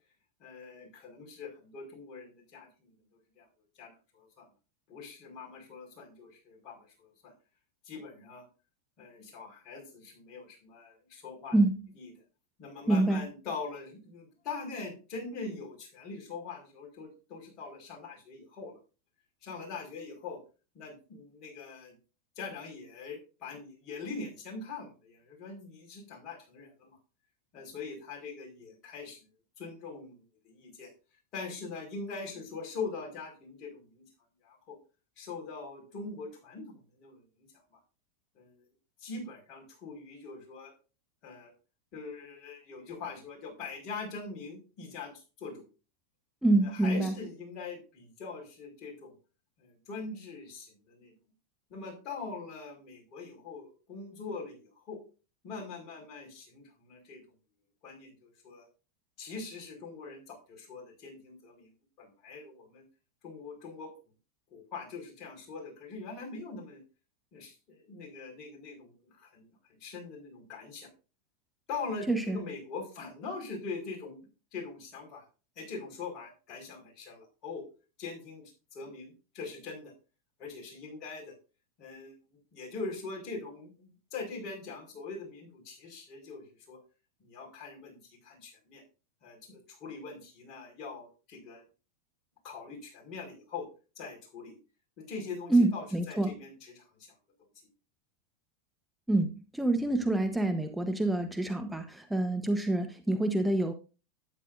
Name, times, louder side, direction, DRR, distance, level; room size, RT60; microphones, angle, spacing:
voice 1, 0.4-2.9 3.4-3.5 3.8-4.5 4.9-7.3 7.9-8.4 9.0-11.6 12.0-12.1 12.6-18.8 19.4-20.4 20.7-21.9 22.4-27.0 27.5-29.2 29.6-30.9 31.3-34.1 34.4-34.8 35.2-37.2 37.7-37.8 38.4-38.7 39.0-40.7 41.2-41.5 41.9-45.6 46.6-49.1 49.6-51.2 51.7-55.0 55.4-57.2 57.8-58.7 59.2-62.8 63.2-63.9 64.5-66.8 67.3-70.9 71.7-74.2 74.5-75.2 75.6-77.6 78.0-78.4 78.7-79.9 80.4-81.3 81.8-82.2 82.5-86.8 87.2-88.8 89.2-91.7 92.4-93.7 94.0-94.6 95.0-97.1, left 4 dB, 45° left, 1 dB, 5.3 m, -42 dB
voice 2, 12.9-13.3 46.4-47.1 72.1-72.4 95.5-96.3 99.1-103.7, right 2 dB, 5° right, 6 dB, 1.0 m, -27 dB
12.0 x 9.7 x 2.6 m, 0.33 s
hypercardioid pair, 100°, 0 cm